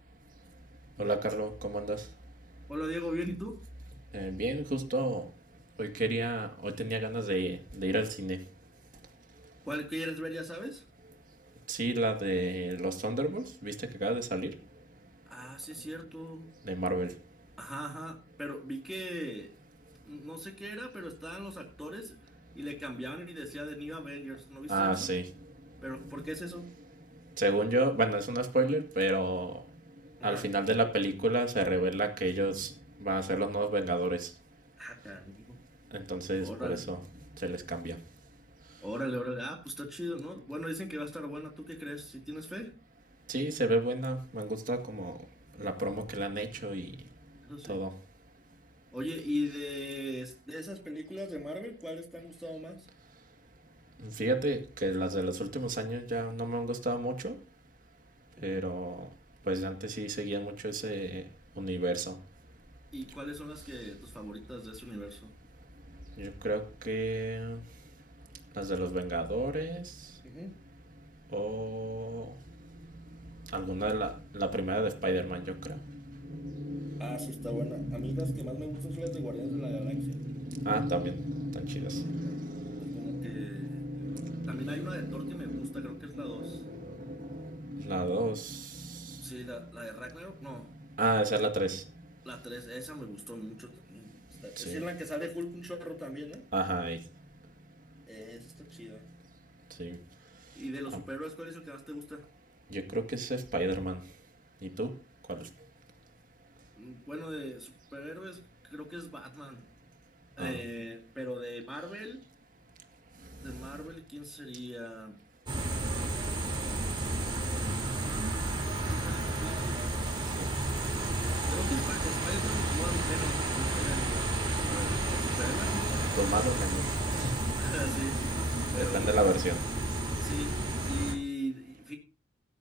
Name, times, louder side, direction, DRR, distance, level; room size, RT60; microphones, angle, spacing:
voice 1, 1.0-2.1 4.1-5.2 5.8-8.4 11.7-14.5 16.6-17.1 24.7-25.2 26.0-26.1 27.4-29.5 30.2-32.7 33.0-34.3 35.9-37.0 37.4-38.0 43.3-45.1 45.6-46.9 47.6-47.9 54.0-57.3 58.4-59.0 59.5-61.2 61.6-62.1 66.2-67.6 68.6-69.9 71.3-72.3 73.5-89.2 91.0-91.8 94.6-94.8 96.5-97.0 99.8-100.0 100.9-101.0 102.7-104.0 104.8-104.9 105.3-105.5 110.4-110.6 113.4-113.5 120.4-120.5 124.7-124.9 126.2-126.8 127.1-127.3 128.8-129.6, right 1 dB, 50° right, 5 dB, 1.9 m, -32 dB
voice 2, 2.7-3.6 9.7-10.8 15.3-16.5 17.6-19.5 20.0-22.2 22.5-25.1 25.8-26.7 30.2-30.5 34.8-35.6 36.4-36.9 38.8-42.7 47.4-47.8 48.9-52.9 58.5-58.6 62.9-65.3 70.2-70.5 77.0-80.2 82.0-82.3 82.8-86.6 89.2-90.7 92.2-96.4 98.1-99.0 100.6-102.2 106.8-109.7 110.4-112.2 113.4-115.2 118.8-119.9 121.5-124.1 124.6-126.0 127.6-128.2 128.7-129.3 130.2-130.5 130.9-132.0, equal, ahead, 0 dB, 2.3 m, -40 dB
sound 1, 115.5-131.1, right 1 dB, 25° right, 3.5 m, -31 dB
16.5 x 12.5 x 2.7 m, 0.34 s
head